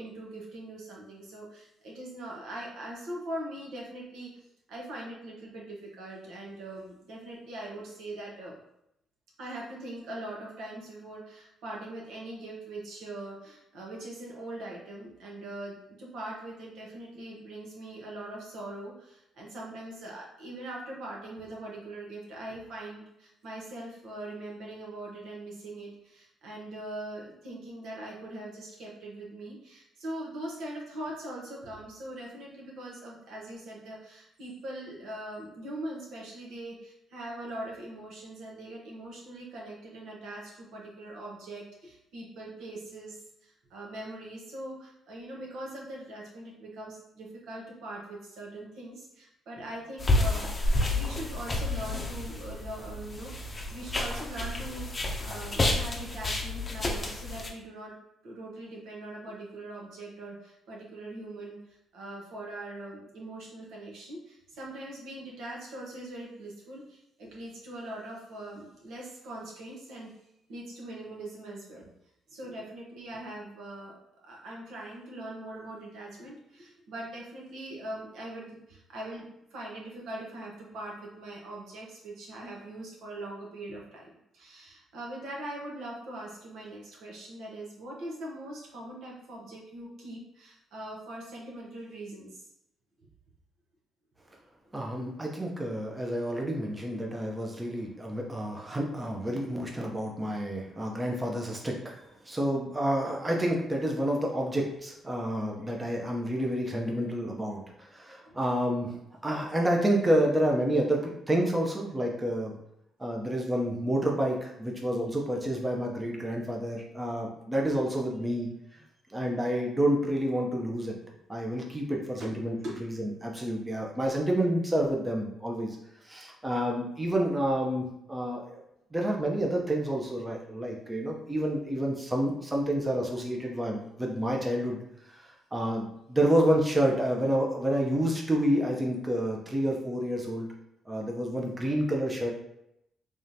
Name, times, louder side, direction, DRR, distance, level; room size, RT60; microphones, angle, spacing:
voice 1, 0.0-4.3 4.7-8.6 9.4-57.9 58.2-70.1 70.5-71.8 72.3-73.9 74.2-92.4 93.0-93.1 105.6-105.7 108.2-108.4 122.2-122.8, right 1 dB, 80° right, -3 dB, 1.1 m, -41 dB
foot walking, 50.0-57.5, left 2 dB, 30° left, 0.6 m, -30 dB
voice 2, 94.7-102.0 102.2-109.0 109.2-112.5 113.0-118.5 119.1-121.0 121.3-122.5 122.8-122.9 123.2-125.8 126.0-128.6 128.9-134.8 135.1-140.5 140.9-142.3, right 1 dB, 15° right, -1 dB, 0.7 m, -29 dB
3.6 x 3.2 x 2.7 m, 0.81 s
cardioid pair, 90°, 0 cm